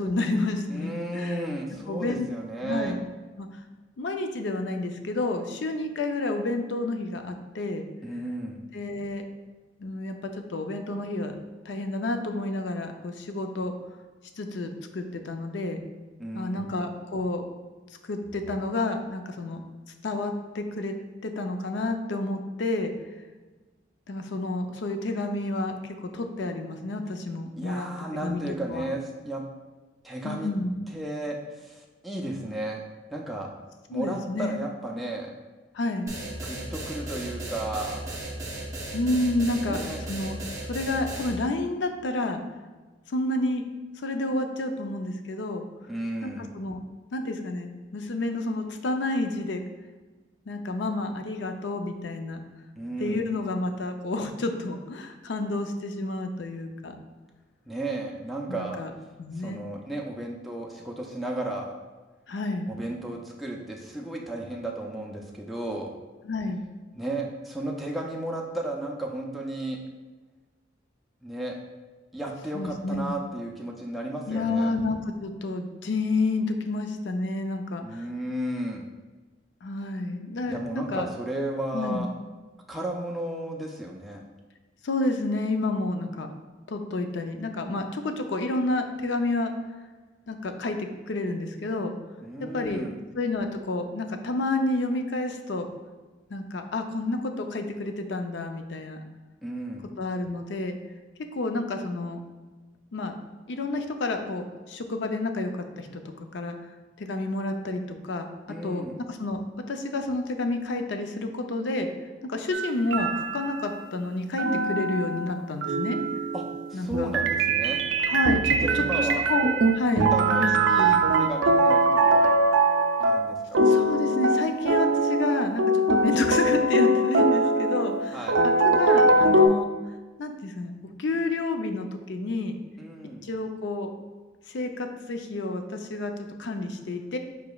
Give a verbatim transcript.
になりましたね。そうですよね。はい、まあ、毎日ではないんですけど、週にいっかいぐらいお弁当の日があって、うん、で、うん、やっぱちょっとお弁当の日は大変だなと思いながらこう仕事しつつ作ってたので、うん、あ、なんかこう作ってたのがなんかその伝わってくれてたのかなって思って、だからそのそういう手紙は結構取ってありますね、私も。いやー、なんていうかね、や手う紙っん、ていいですね。なんか、そうもらったらですね。やっぱね、はい。グッとくるというか、うーん、なんかそのね、それが多分 ライン だったらそんなにそれで終わっちゃうと思うんですけど、うなんかそん、のなんていうんですかね、娘のその拙い字でなんか「ママありがとう」みたいなっうていうのん。がまたこうちょっと感動してしまうというか、ねえ、なんか、なんかそね、のね、お弁当、仕事しながらはい、お弁当を作るってすごい大変だと思うんですけど、はい。ね、その手紙もらったらなんか本当に、ね、やってよそうでかったすね。なっていう気持ちになりますいやー、よね。なんかちょっとジーンときましたね。なんうーか、ん。はい。だいや、もうなんなんかそかれはい。は宝物ですよね。そうですね、今もなんか取っといたり、なんかまあちょこちょこいろんな手紙はなんか書いてくれるんですけど、うーやっぱりん。そういうのはとこうなんかたまに読み返すと、なんかあこんなことを書いてくれてたんだみたいなうことん。あるので、結構なんかそのまあいろんな人からこう職場で仲良かった人とかから手紙もらったりとか、うあとなんかん。その私がその手紙書いたりすることで、なんか主人も書かなかったのに書いてくれるようになったんですね。あ、なんか、そうなんですね。はい、ちょっとちょっとしたこ今はう、はい、お互いにメッセージとか。お手紙を書くことがあるんですか？そうですね、最近私がなんかちょっと面倒くさがってやってないんですけど、あ、はい。ただ、あの、なんていうんですかね、お給料日の時に、うん。一応こう、生活費を私がちょっと管理していて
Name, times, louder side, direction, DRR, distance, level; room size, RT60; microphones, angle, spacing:
voice 1, 0.0-1.4 1.9-2.3 2.6-3.1 3.4-3.5 4.0-7.9 8.7-9.2 9.8-11.4 11.7-13.7 14.4-15.8 16.3-17.4 18.0-19.6 20.0-21.0 21.2-22.9 24.1-27.9 28.1-28.4 28.7-28.9 30.2-30.8 33.9-34.6 35.7-36.1 38.9-39.8 40.1-40.4 40.7-42.4 43.1-43.6 44.0-45.7 46.2-46.8 47.1-49.6 50.5-52.4 53.0-57.0 58.5-58.9 59.2-59.6 62.3-62.7 66.2-66.6 72.5-73.2 74.3-78.1 79.6-81.1 81.7-82.1 84.8-86.3 86.7-89.5 90.3-91.9 92.4-92.8 93.2-95.7 96.3-99.0 100.0-100.8 101.3-102.2 102.9-103.1 103.5-106.6 107.0-108.3 108.6-109.4 109.7-111.9 112.2-116.0 116.7-117.1 118.0-120.5 120.8-121.0 123.7-129.7 130.2-130.7 131.0-132.6 133.2-133.9 134.5-136.1 136.4-137.2, left 2 dB, 65° left, 6 dB, 0.5 m, -30 dB
voice 2, 0.7-3.0 8.0-8.6 16.2-16.7 27.6-29.4 30.0-30.5 30.9-33.5 33.9-35.3 36.4-38.0 39.7-40.0 45.9-46.5 52.8-53.2 57.7-58.8 59.4-61.7 62.7-65.9 67.0-69.8 71.2-71.5 72.1-74.7 77.8-78.8 80.5-82.1 82.7-84.2 92.2-93.0 99.4-99.8 108.5-108.9 116.3-116.4 116.7-117.8 118.6-119.3 120.0-122.4 123.0-123.6 128.1-128.4 132.8-133.2, right 1 dB, ahead, -1 dB, 0.4 m, -34 dB
sound 1, 36.1-41.3, right 1 dB, 15° right, 0.7 m, -35 dB
sound 2, 112.5-113.8 114.4-129.5, right 2 dB, 75° right, 0.4 m, -22 dB
4.9 x 4.6 x 2.3 m, 1.3 s
head